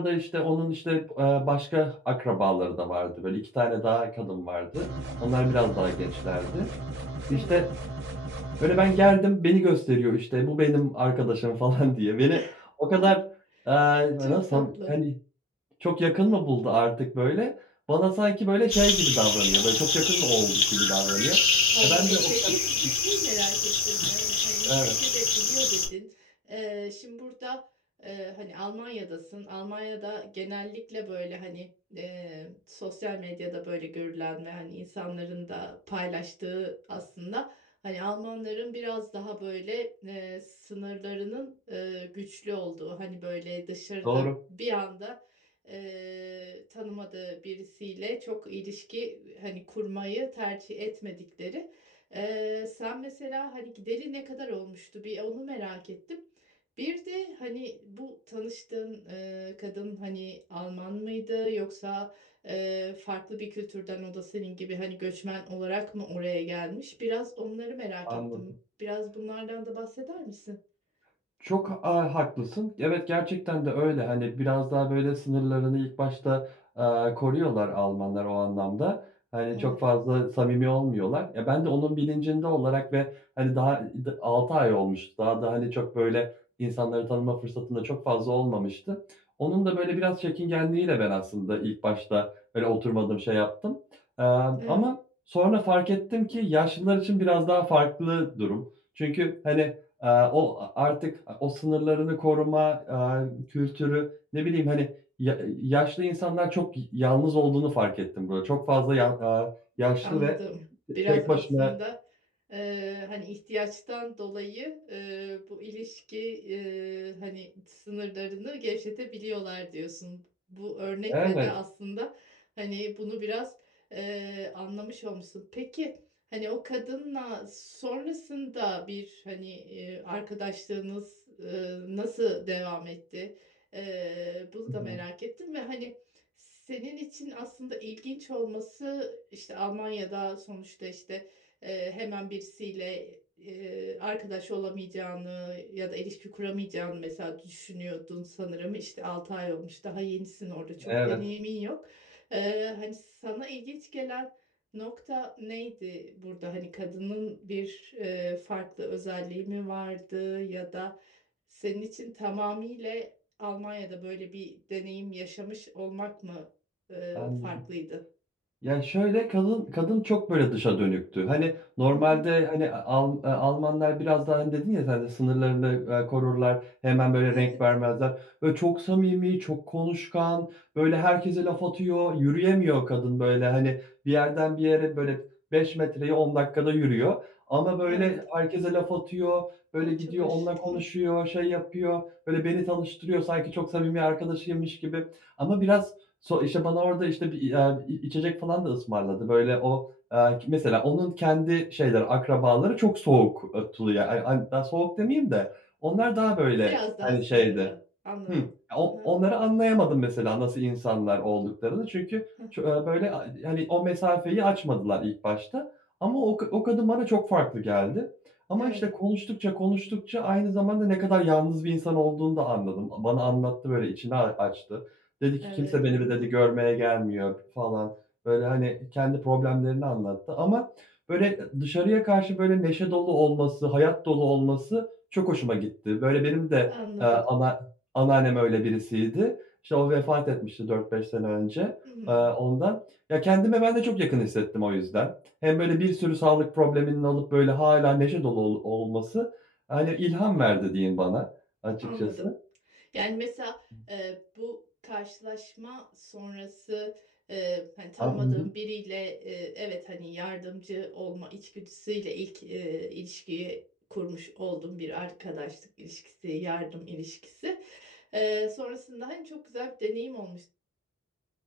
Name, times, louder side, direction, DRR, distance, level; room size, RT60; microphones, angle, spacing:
voice 1, 0.0-4.9 5.2-6.7 7.3-7.7 8.6-12.4 12.8-13.2 13.7-15.1 15.8-17.5 17.9-21.4 21.8-22.3 24.6-24.9 44.0-44.3 68.0-68.4 71.4-79.0 79.3-83.1 83.4-86.3 86.6-89.0 89.4-92.3 92.5-93.7 94.2-95.0 95.3-98.6 99.0-99.7 100.0-104.1 104.3-104.9 105.2-109.5 109.8-110.3 111.1-111.7 121.1-121.5 134.8-135.0 150.8-151.2 167.1-167.5 168.6-180.5 180.8-185.2 185.5-187.2 187.5-189.5 189.7-195.1 195.4-195.9 196.2-199.8 200.1-205.5 205.8-206.7 207.0-207.7 208.3-208.4 208.7-212.2 212.5-215.7 216.0-218.1 218.5-224.8 225.2-227.9 228.3-234.8 235.1-236.7 237.0-237.5 237.9-239.4 239.6-241.7 242.1-242.8 243.1-245.1 245.4-249.3 249.7-251.3 251.6-252.3 258.0-258.5, equal, 5° right, -4 dB, 0.5 m, -25 dB
sound 1, 4.7-9.1, right 2 dB, 55° right, 0.6 m, -35 dB
voice 2, 7.3-7.6 12.3-12.5 13.0-13.1 14.2-14.9 21.7-27.6 28.0-45.2 45.6-56.2 56.8-70.6 79.5-79.8 94.6-94.9 109.8-110.6 110.9-111.9 112.5-120.2 120.5-123.5 123.9-125.9 126.3-131.1 131.4-136.0 136.7-154.3 154.7-161.2 161.5-163.1 163.4-166.5 166.9-168.0 171.9-172.2 177.3-177.6 187.9-188.2 189.8-190.4 190.7-190.8 206.6-207.8 208.0-208.5 208.8-209.1 212.4-212.6 218.6-218.8 225.4-226.3 236.7-237.2 241.8-242.3 251.8-252.3 252.7-253.6 253.9-254.6 254.8-257.0 257.3-263.6 263.9-270.5, right 1 dB, 35° right, -1 dB, 1.2 m, -36 dB
sound 2, 18.7-25.9, left 4 dB, 70° left, 1.0 m, -25 dB
3.6 x 2.6 x 2.2 m, 0.32 s
head